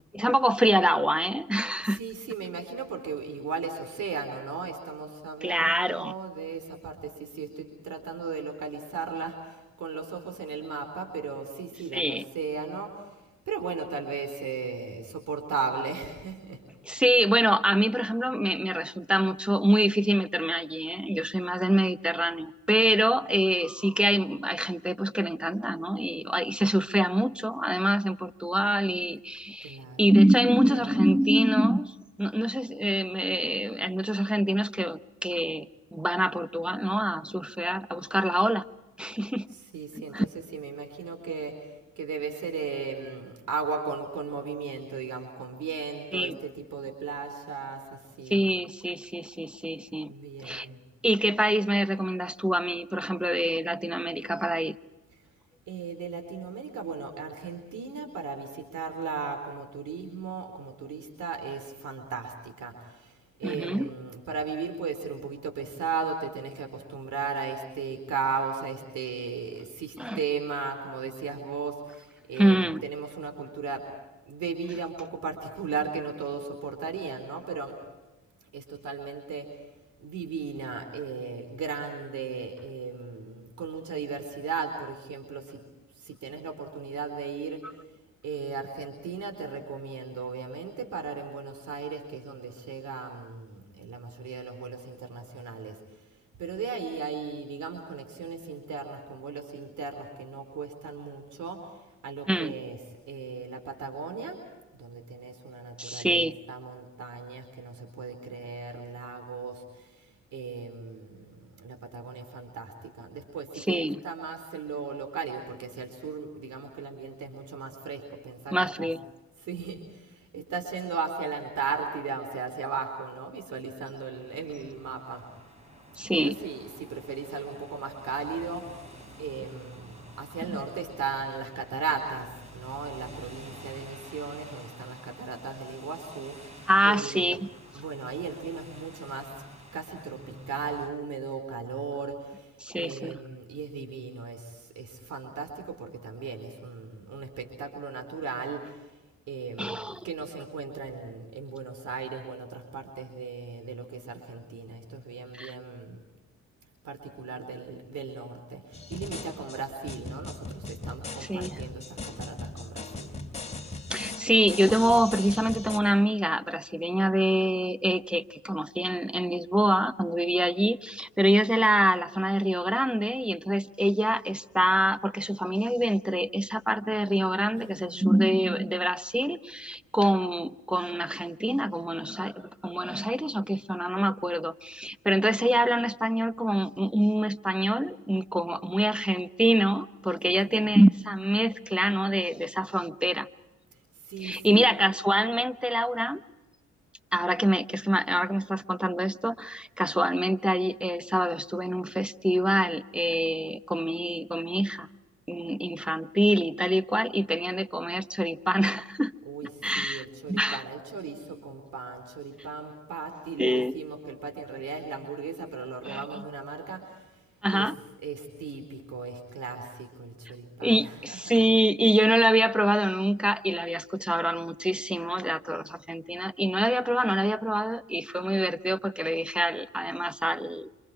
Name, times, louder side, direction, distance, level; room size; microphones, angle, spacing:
voice 1, 0.1-2.0 5.4-6.1 11.9-12.2 16.9-31.9 32.2-38.6 39.0-39.5 40.0-40.3 46.1-46.4 48.3-50.1 50.4-50.7 51.0-54.8 63.4-63.9 70.0-70.2 72.4-72.8 102.3-102.5 105.8-106.3 113.6-114.0 118.5-119.0 126.0-126.4 130.5-130.6 136.7-137.5 142.6-143.2 149.6-150.1 155.3-155.5 161.2-161.6 163.9-193.3 194.2-196.2 197.1-204.9 205.3-209.1 209.6-210.6 213.4-213.7 215.9-216.2 217.4-217.7 220.6-230.7, equal, 5° right, 0.9 m, -25 dB
voice 2, 1.8-13.2 13.5-16.6 29.6-30.1 30.4-31.2 39.5-41.5 42.0-48.4 50.1-50.8 55.7-63.1 63.4-73.8 74.3-77.7 78.5-79.5 80.0-85.6 86.0-87.6 88.2-95.8 96.4-101.8 102.0-104.4 104.8-110.1 110.3-118.9 119.4-125.2 126.1-128.9 129.2-137.4 137.7-139.3 139.7-148.9 149.3-156.0 156.8-163.1 177.6-178.1 190.3-190.8 194.0-194.7 209.2-217.0 217.5-217.7 218.0-221.4, right 5 dB, 75° right, 4.1 m, -36 dB
sound 1, 124.1-140.9, right 1 dB, 20° right, 7.0 m, -49 dB
sound 2, 158.7-165.8, left 3 dB, 20° left, 3.6 m, -39 dB
29.0 x 27.0 x 4.8 m
cardioid pair, 90°, 30 cm